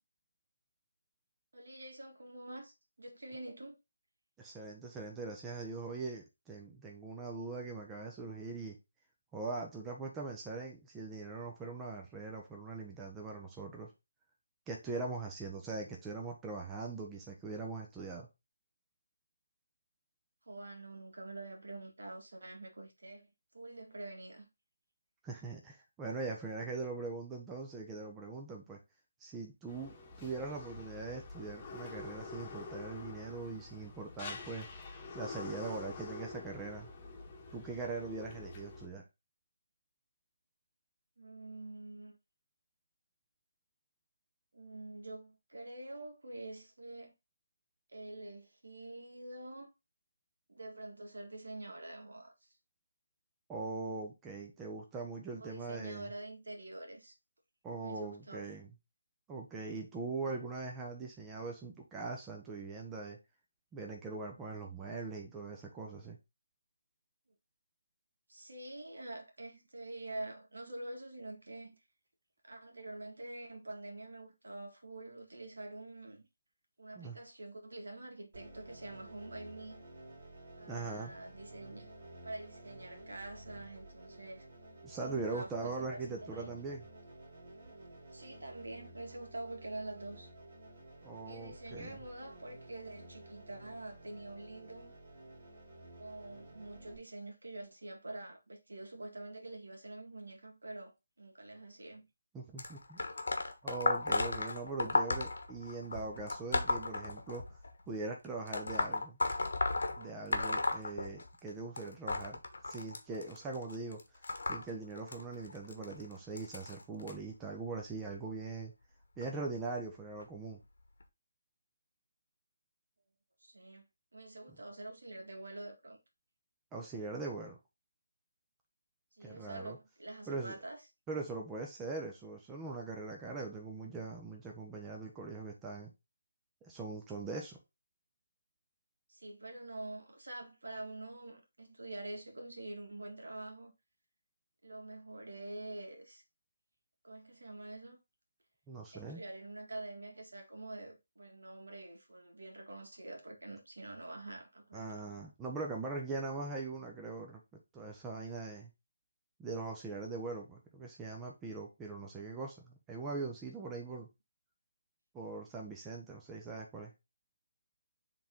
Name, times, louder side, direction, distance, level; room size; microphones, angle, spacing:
voice 1, 1.5-3.8 20.5-24.5 41.2-42.1 44.5-47.1 47.9-49.7 50.5-52.5 55.4-57.1 57.8-58.5 68.3-71.8 72.4-76.2 76.8-79.8 80.5-81.9 82.2-84.5 85.0-86.6 88.1-90.3 91.3-94.9 96.0-102.1 123.4-123.9 124.1-126.0 129.1-130.8 139.1-143.7 144.6-146.2 147.0-148.0 148.9-155.1, right 2 dB, 70° right, 1.9 m, -46 dB
voice 2, 4.4-8.8 9.3-13.9 14.7-18.3 25.2-28.8 29.2-34.7 35.1-36.9 37.5-39.0 53.5-56.1 57.6-58.7 59.3-63.2 63.7-66.2 76.9-77.2 80.7-81.1 84.8-86.8 91.0-92.0 102.3-103.0 103.6-107.4 107.9-109.2 110.0-112.4 112.7-114.0 114.5-118.7 119.2-120.6 124.5-124.6 126.7-127.6 129.2-129.8 130.3-130.6 131.1-135.9 136.6-137.6 148.7-149.2 154.7-157.4 157.7-158.7 159.4-164.1 165.1-166.9, right 3 dB, 10° right, 0.9 m, -41 dB
sound 1, 29.7-38.9, left 3 dB, 25° left, 1.4 m, -46 dB
sound 2, 78.3-97.0, right 1 dB, 45° right, 2.9 m, -53 dB
sound 3, 102.6-107.7 108.5-111.5 111.8-117.1 117.9-118.2 119.2-119.3 120.2-120.3 121.0-121.1, left 3 dB, 65° left, 1.1 m, -35 dB
7.0 x 3.6 x 3.7 m
figure-of-eight pair, 150°, 0 cm